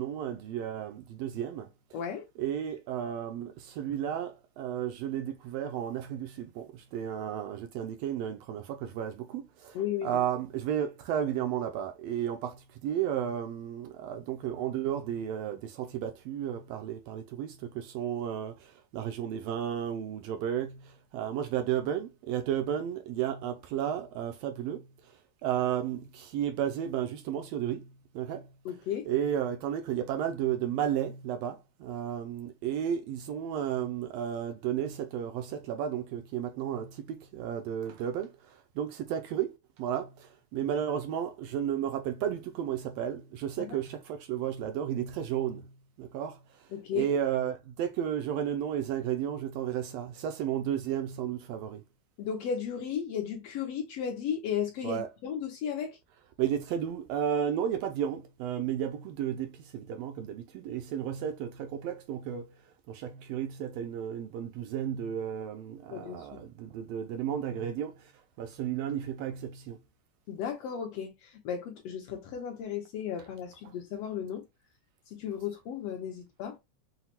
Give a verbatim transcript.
nom du, euh, du deuxième. Ouais. Et euh, celui-là, euh, je l'ai découvert en Afrique du Sud. Bon, je t'ai indiqué une, une première fois que je voyage beaucoup. Oui, oui. Euh, je vais très régulièrement là-bas. Et en particulier, euh, donc, en dehors des, euh, des sentiers battus euh, par, les, par les touristes que sont euh, la région des vins ou Joburg, euh, moi je vais à Durban. Et à Durban, il y a un plat euh, fabuleux euh, qui est basé ben, justement sur du riz. Okay. Okay. Et euh, étant donné qu'il y a pas mal de, de Malais là-bas, euh, et ils ont euh, euh, donné cette recette là-bas, donc euh, qui est maintenant euh, typique euh, de Durban. Donc c'était un curry, voilà. Mais malheureusement, je ne me rappelle pas du tout comment il s'appelle. Je sais que chaque fois que je le vois, je l'adore. Il est très jaune, d'accord. Okay. Et euh, dès que j'aurai le nom et les ingrédients, je t'enverrai ça. Ça, c'est mon deuxième sans doute favori. Donc il y a du riz, il y a du curry, tu as dit, et est-ce qu'il y a ouais. une viande aussi avec? Mais il est très doux. Euh, non, il n'y a pas de viande, euh, mais il y a beaucoup d'épices, évidemment, comme d'habitude. Et c'est une recette très complexe. Donc, euh, dans chaque curry, tu sais, tu as une, une bonne douzaine d'éléments, de, de, d'ingrédients. Bah, celui-là n'y fait pas exception. D'accord, ok. Bah, écoute, je serais très intéressée euh, par la suite de savoir le nom. Si tu le retrouves, euh, n'hésite pas.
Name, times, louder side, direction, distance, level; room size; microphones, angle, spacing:
voice 1, 0.0-1.7 2.4-24.9 25.4-28.5 29.1-39.5 39.8-51.8 54.8-55.1 56.4-62.5 62.9-68.1 68.4-69.8, right 9 dB, 80° right, 1.4 m, -33 dB
voice 2, 1.9-2.2 9.7-10.2 28.6-29.1 43.6-43.8 46.7-47.1 52.2-56.0 65.9-66.4 70.3-74.4 75.1-76.6, left 8 dB, 75° left, 1.6 m, -35 dB
5.9 x 2.1 x 2.8 m
omnidirectional pair, 3.4 m